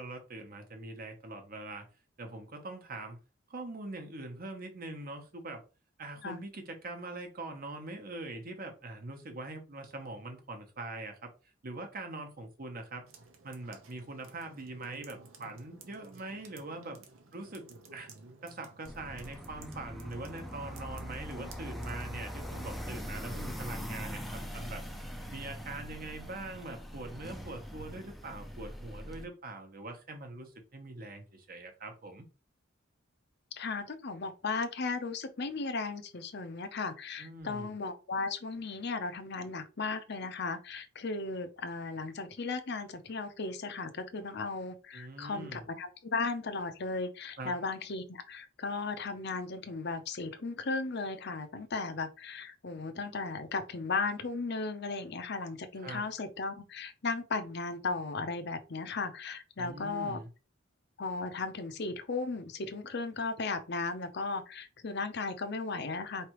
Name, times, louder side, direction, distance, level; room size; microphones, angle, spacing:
voice 1, 0.0-1.9 2.2-3.2 3.5-5.6 6.0-11.3 11.6-13.1 13.4-17.0 17.3-17.6 17.9-18.1 18.4-24.8 25.3-32.2 37.2-37.7 44.9-45.6 47.4-47.5 55.8-56.0 59.6-60.3, right 2 dB, 45° right, 0.9 m, -43 dB
sound 1, 13.1-22.2, right 3 dB, 90° right, 0.9 m, -54 dB
sound 2, 18.9-29.2, equal, ahead, 0.5 m, -42 dB
voice 2, 33.6-60.2 61.0-66.3, left 3 dB, 55° left, 0.7 m, -36 dB
4.6 x 3.3 x 3.0 m
head